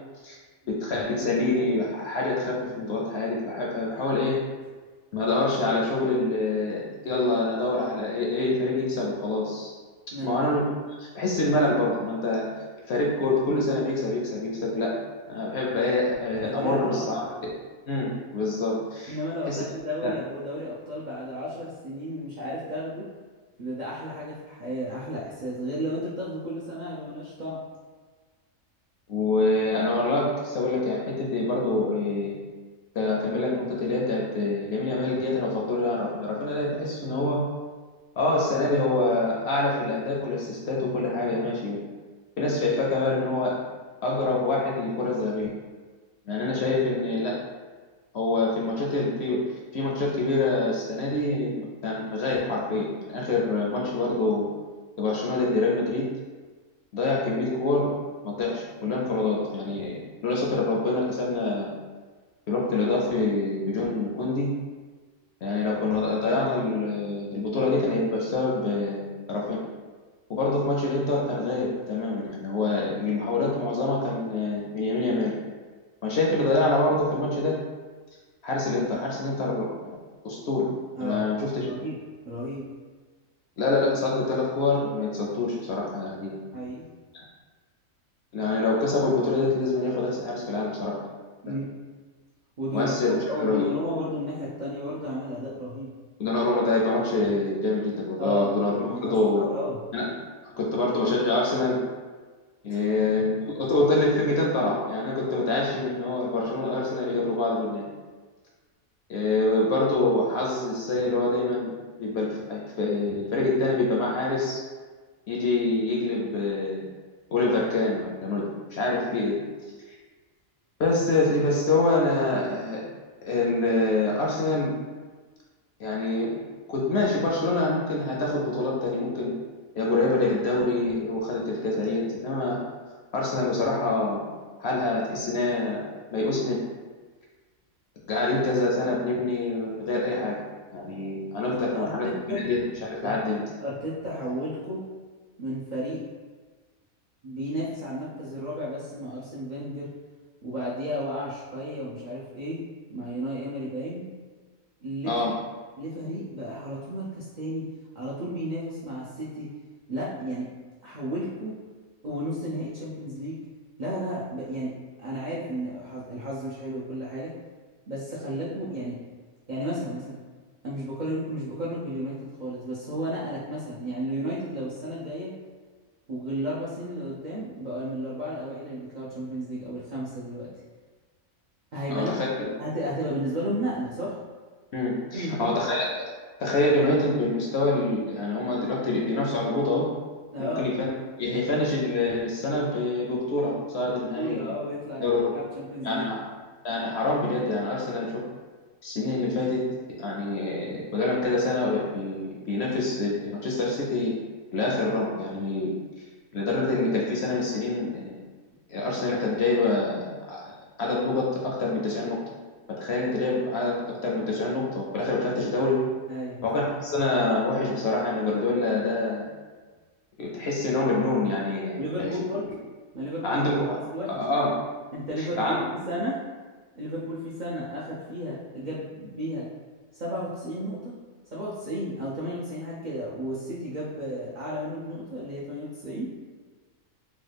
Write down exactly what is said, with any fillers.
بتخ بتسليني ح حاجة تخفف من ضغط حياتي، فح فباحاول إيه، ما ادوّرش على شغل ال يالّا أنا أدوّر على إيه إيه الفريق يكسب وخلاص. ما هو إمم. أنا باحس بملل برضه، ما أنت الفريق كل كل سنة بيكسب، يكسب، يكسب، لأ، أنا باحب إيه، آآ أمُر الملل آه. بالصعاب كده. إمم، بالضبط. إنما لو باحس أخدت إن دوري أو دوري أبطال بعد عشر سنين مش عارف تاخده، ده ده أحلى حاجة في الحياة، أحلى إحساس، غير لو أنت بتاخده كل سنة هيبقى ما لهاش طعم. وأنا والله كنت لسه هاقول لك يعني حتّة برضه آآ أكمّل لك نقطة اللي هي بتاعة لامين يامال ديّة، أنا بافضّله يعني رافينيا. رافينيا ده باحس إن هو آه، السنة دي هو أعلى في الأهداف والأسيستات وكل حاجة ماشي، في ناس شايفاه كمان إن هو أقرب واحد للكرة الذهبية. يعني أنا شايف إن لأ، هو في الماتشات ال في في ماتشات كبيرة السنة دي كان غايب حرفيًا. يعني آخر ماتش برضه لبرشلونة ضد ريال مدريد ضيّع كمية كور ما تضيعش، كلّها انفرادات. يعني لولا ستر ربنا كسبنا في الوقت الإضافي بجون كوندي. يعني لو كنا ضيعنا ال- البطولة دي كان هيبقى السبب آه، رافينيا. وبرضه في ماتش الإنتر كان غايب تماما، يعني هو المحاولات معظمها كان آه، من يمين يمال. أنا شايف اللي ضيعنا برضه في الماتش ده حارس الإنتر. حارس الإنتر أسطورة. أنا ما رهيب، شفتش. رهيب، رهيب. لا لا لا، صد ثلاث كور ما يتصدوش بصراحة يعني. حقيقي. يعني لو كسبوا البطولة دي لازم ياخد أحسن حارس في العالم بصراحة يعني. لا، مم. مؤثر ودوناروما بشكل رهيب. ودوناروما برضو الناحية التانية برضو عامل أداء رهيب. ودوناروما ده هيبقى ماتش جامد جدا برضه. اه اه دوناروما هيبقى برضه. صعب أوي. أنا كنت برضه بشجع أرسنال. إيه، وط- وطل الفرقتين طلع. يعني انا كنت متعشم ان هو برشلونه وارسنال يقابلوا بعض في النهائي. إيه، برضه حظ السيء اللي هو دايما بيبقى الف- الف- الفريق التاني بيبقى معاه حارس يجي يقلب آه، اوليفر كان ولا نودي، مش عارف في ايه. بس بس هو انا آه، الارسنال يعني كنت ماشي. برشلونه ممكن هتاخد بطولات تانية، ممكن هي قريبه للدوري وخدت الكاس اهيت. انما ارسنال بصراحه حالها تحس ان هي ميؤوس منها. قاعدين كذا سنه بنبني من غير اي حاجه. يعني هنفضل في انتوا مرحله البناء ارتيتا ديت مش عارف لحد امتى. ارتيتا حولكم من فريق بينافس على المركز الرابع بس مع ارسن فينجر، وبعديها وقع شوية ومش عارف ايه مع يوناي امري باين، اه، لفريق لفريق بقى على طول مركز تاني، على طول بينافس مع السيتي. لا يعني حولكوا، ونص نهائي تشامبيونز ليج. لا لا ب- يعني انا عارف ان حظ- الحظ مش حلو وكل حاجة، بس خلاكوا يعني، يعني مثلا مثلا انا مش بقارن مش بقارنك باليونايتد خالص، بس هو نقلك مثلا. يعني اليونايتد لو السنة الجاية والاربع سنين اللي قدام بقى من الاربعة الاوائل اللي بيطلعوا تشامبيونز ليج او الخمسة دلوقتي، هيبقى اه، نقلة. تخيل. هت- هتبقى بالنسبة لهم نقلة، صح؟ مم. اه، تخيل. تخيل يونايتد بالمستوى ال... يعني هم دلوقتي بي- بينافسوا على الهبوط اهو. ممكن اه، يفن... يفنش ال- السنه ب... ببطوله صعد بطولة، النهائي اه، ويطلع دوري يلعب تشامبيونز ليج. يعني. يعني حرام بجد. يعني ارسنال شوف السنين اللي فاتت يعني بقالهم كذا سنه بي... بينافس مانشستر سيتي لاخر رمق. يعني لدرجه ان كان في سنه من السنين آه، ارسنال كانت جايبه عدد نقط اكتر من تسعين نقطه. فتخيل انت جايب عدد اكتر من تسعين نقطه وفي الاخر ما خدتش دوري. ايوه، هو كان حظنا وحش بصراحه ان جوارديولا ده تحس ان هو مجنون يعني. وليفربول برضو، ما ليفربول عنده برضو حظه وحش. اه انت ليفربول عنده في سنة ليفربول في سنة اخد فيها جاب بيها سبعة وتسعين نقطة، سبعة وتسعين او تمانية وتسعين حاجة كده، والسيتي جاب اعلى منه بنقطة اللي هي تمانية وتسعين.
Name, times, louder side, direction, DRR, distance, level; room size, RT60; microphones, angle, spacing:
voice 1, 0.7-4.4 5.1-9.7 10.2-10.6 11.0-12.5 12.9-15.0 15.3-17.5 17.9-19.2 19.5-19.6 20.0-20.2 29.1-32.4 32.9-37.4 38.2-41.8 42.4-43.6 44.0-45.5 46.3-47.4 48.1-49.4 49.7-54.5 55.0-56.1 56.9-57.9 58.2-61.7 62.5-64.5 65.4-69.6 70.3-75.4 76.0-77.6 78.4-80.0 80.2-80.7 81.0-81.7 83.6-86.3 88.3-91.0 91.5-91.6 92.7-93.6 96.2-99.5 99.9-100.1 100.6-101.8 102.6-107.8 109.1-111.7 112.0-114.6 115.3-116.8 117.3-119.4 120.8-122.8 123.2-124.7 125.8-126.3 126.7-129.4 129.8-132.6 133.1-134.3 134.6-135.8 136.1-136.6 138.1-140.4 140.7-143.4 155.1-155.3 181.9-182.3 184.7-186.1 186.4-189.9 190.4-190.9 191.2-194.4 195.0-195.4 195.8-196.2 196.6-198.1 198.8-199.7 200.0-204.2 204.5-205.7 206.3-208.1 208.7-210.5 210.8-212.2 212.8-215.8 216.4-219.3 220.2-222.2 223.2-223.8 224.2-224.6 225.2-225.6, left 2 dB, 65° left, -3 dB, 0.7 m, -26 dB
voice 2, 10.1-10.4 16.4-17.0 19.1-23.1 23.6-27.6 81.0-81.2 81.7-81.9 82.2-82.6 86.5-86.9 91.4-91.7 92.6-95.9 98.2-98.5 98.8-99.7 102.7-103.2 141.5-142.4 143.0-143.1 143.6-144.8 145.4-146.0 147.2-149.9 150.4-152.6 152.9-154.0 154.8-155.1 155.8-157.7 157.9-159.5 159.9-160.5 160.8-161.6 162.0-163.4 163.8-164.7 165.0-167.3 167.9-169.0 169.5-170.2 170.6-175.3 176.1-180.5 181.7-182.1 182.6-184.2 185.1-185.6 190.3-190.7 193.8-196.1 216.1-216.4 221.8-222.4 222.9-224.2 224.9-226.2 226.8-229.5 229.9-230.9 231.3-236.1, equal, 70° right, -7 dB, 0.4 m, -33 dB
3.0 x 2.3 x 3.3 m, 1.4 s
omnidirectional pair, 1.4 m